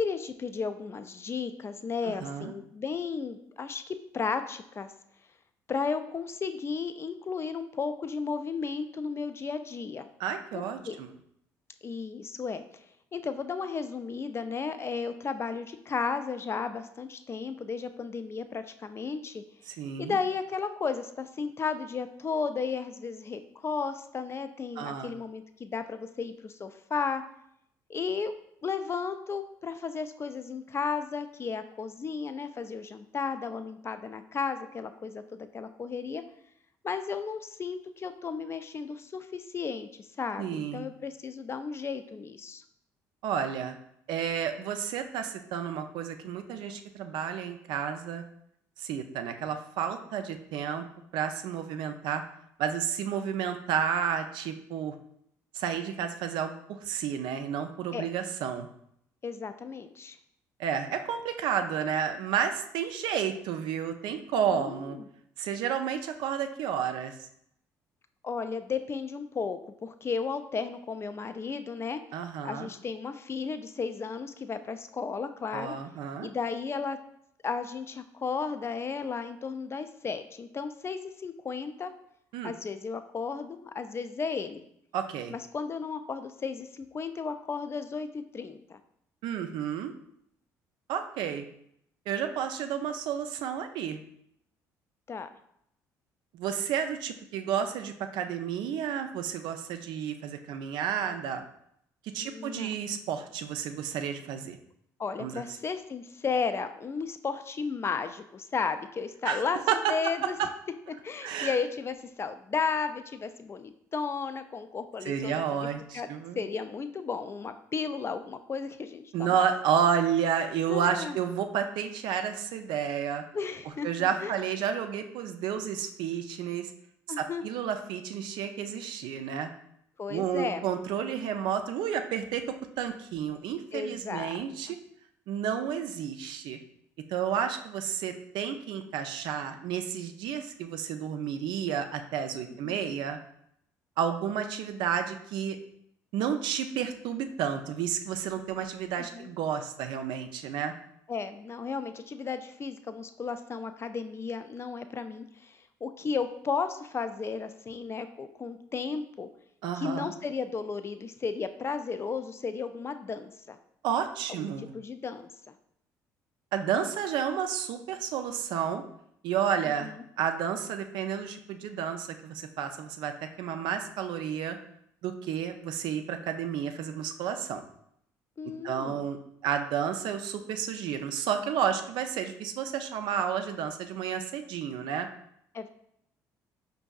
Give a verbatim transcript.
Queria te pedir algumas dicas, né, assim, Aham. bem, acho que práticas, para eu conseguir incluir um pouco de movimento no meu dia a dia. Ai, que Por quê? ótimo. Isso é. Então, eu vou dar uma resumida, né? eh, eu trabalho de casa já há bastante tempo, desde a pandemia praticamente, e Sim. daí é aquela coisa, você está sentado o dia todo, aí às vezes recosta, né? Tem aquele Hã. momento que dá para você ir para o sofá, e levanto para fazer as coisas em casa, que é a cozinha, né? Fazer o jantar, dar uma limpada na casa, aquela coisa toda, aquela correria, mas eu não sinto que eu tô me mexendo o suficiente, sabe. Então eu Sim. preciso dar um jeito nisso. Olha, eh, você está citando uma coisa que muita gente que trabalha em casa cita, né, aquela falta de tempo para se movimentar, mas o se movimentar, tipo, sair de casa e fazer algo por si, né, e não por É, obrigação. exatamente. É, é complicado, né, mas tem jeito, viu, tem como. Hum. Você geralmente acorda que horas? Olha, depende um pouco, porque eu alterno com o meu marido, né, a gente Aham. tem uma filha de seis anos que vai para a escola, claro, e Aham. daí ela a gente acorda ela em torno das sete. Então seis e cinquenta, às Hum, vezes eu acordo, às vezes é ele. ok. Mas quando eu não acordo seis e cinquenta, eu acordo às oito e trinta. Uhum. Ok, eu já posso te dar uma solução ali. Tá. Você é do tipo que gosta de ir pra academia? Você gosta de fazer caminhada? Que tipo de Não. esporte você gostaria de fazer? Olha, Vamos para assim. ser sincera, um esporte mágico, sabe, que eu estalasse o dedos e aí eu tivesse saudável, tivesse bonitona, com o corpo ali todo Seria tonificado, ótimo. seria muito bom. Uma pílula, alguma coisa que a gente No tomasse. olha, eu acho que eu vou patentear essa ideia, porque eu já falei, já joguei para os deuses fitness, essa pílula fitness tinha que existir, né. Pois Um é, controle remoto, "Ui, apertei, tô com o tanquinho", exato. infelizmente não existe. Então eu acho que você tem que encaixar, nesses dias que você dormiria até as oito e meia, alguma atividade que não te perturbe tanto, visto que você não tem uma atividade que Uhum. gosta realmente, né. É, não, realmente, atividade física, musculação, academia, não é para mim. O que eu posso fazer, assim, né, co com tempo, que não Aham. seria dolorido e seria prazeroso, seria alguma dança, algum tipo Ótimo. de dança. A dança já é uma super solução e olha, Uhum. a dança dependendo do tipo de dança que você faça, você vai até queimar mais caloria do que você ir para academia fazer musculação. Hum, Então, a dança eu super sugiro, só que lógico que vai ser difícil você achar uma aula de dança de manhã cedinho, né. é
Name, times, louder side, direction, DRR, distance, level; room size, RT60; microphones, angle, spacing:
voice 1, 0.0-4.9 5.7-10.1 10.5-11.0 11.8-12.8 13.1-19.4 20.0-27.2 27.9-28.3 28.6-36.2 36.8-42.6 57.9-58.1 59.2-60.2 64.5-65.0 68.2-72.0 72.4-75.7 76.2-77.0 77.4-81.9 82.4-84.6 85.3-88.8 95.1-95.3 102.2-102.7 105.0-110.4 111.0-115.7 115.9-116.1 116.4-119.4 120.7-121.2 123.3-124.3 127.1-127.4 130.0-130.6 133.7-134.3 134.7-134.8 142.7-142.8 149.0-149.3 151.1-159.3 159.7-163.6 164.4-165.6 169.8-170.0 178.4-179.1 185.5-185.7, left 5 dB, 30° left, 10 dB, 0.4 m, -34 dB
voice 2, 2.0-2.5 10.2-11.1 19.7-20.2 24.8-25.1 40.4-40.9 43.2-43.8 44.1-48.2 48.8-50.9 51.1-52.2 52.6-54.9 55.5-56.6 56.8-58.7 60.6-65.0 65.4-67.3 72.1-72.7 75.5-76.3 82.3-82.5 84.9-85.3 89.2-89.9 90.9-91.5 92.1-94.0 96.3-101.4 102.0-104.6 105.2-105.4 109.2-109.4 109.7-109.8 110.4-110.5 111.2-111.5 115.0-116.4 119.1-123.2 123.8-126.7 127.2-129.5 130.1-132.4 132.8-134.8 135.3-136.6 137.1-143.2 144.0-145.6 146.1-150.7 159.6-160.1 163.8-164.7 166.5-168.8 169.2-173.1 173.4-174.6 175.0-177.6 178.6-185.1, right 8 dB, 70° right, 7 dB, 0.4 m, -31 dB
5.1 x 2.6 x 2.3 m, 0.73 s
hypercardioid pair, 60°, 8 cm